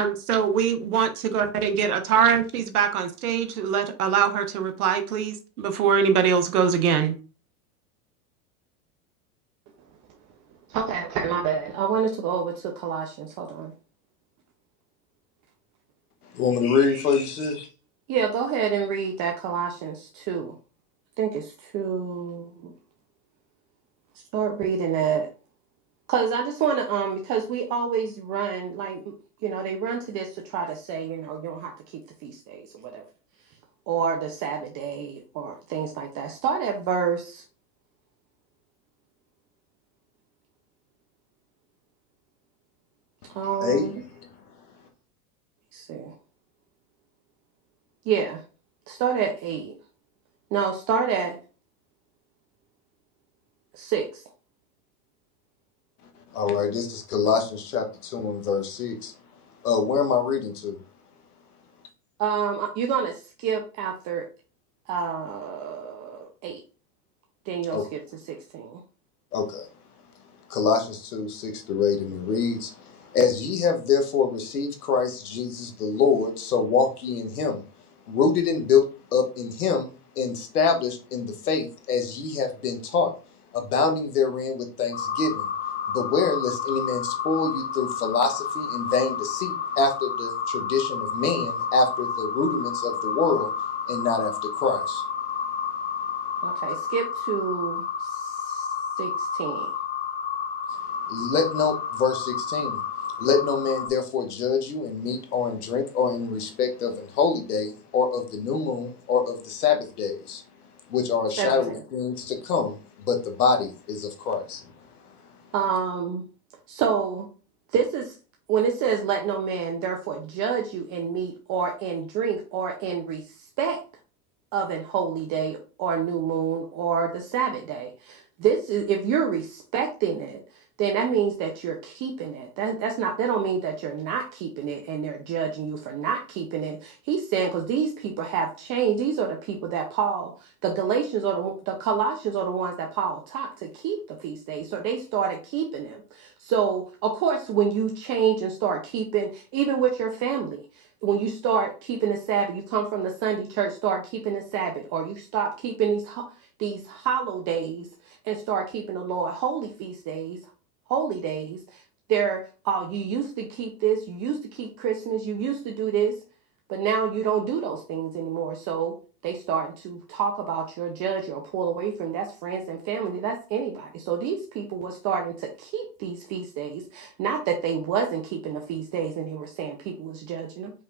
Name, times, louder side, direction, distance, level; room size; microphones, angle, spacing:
voice 1, 0.0-7.1, right 7 dB, 80° right, 0.9 m, -23 dB
voice 2, 10.7-13.7 16.9-17.0 18.1-20.5 21.2-22.7 24.3-25.3 26.1-29.1 29.4-33.0 33.9-37.4 43.3-44.0 45.7-46.1 48.1-48.4 48.9-49.7 50.5-51.4 53.7-54.2 62.2-64.3 64.9-66.6 67.5-68.0 68.3-68.8 96.4-98.7 99.0-99.7 111.4-111.8 115.5-116.2 116.7-117.3 117.7-118.1 118.5-123.2 123.6-123.8 124.5-130.4 130.8-156.3 156.6-160.4 160.9-161.8 162.1-166.2 166.7-169.0 169.2-180.7, right 7 dB, 40° right, 0.8 m, -28 dB
voice 3, 16.3-17.7 43.6-43.9 56.3-59.1 59.6-60.8 67.7-67.8 69.3-69.7 70.5-77.6 78.1-78.8 79.1-79.9 80.1-83.1 83.5-85.5 85.9-93.5 93.9-95.0 101.1-102.8 103.2-110.4 110.9-114.6, left 5 dB, 90° left, 1.2 m, -25 dB
sound 1, 84.9-103.9, left 6 dB, 20° left, 0.5 m, -30 dB
5.4 x 3.3 x 2.6 m
hypercardioid pair, 110°, 44 cm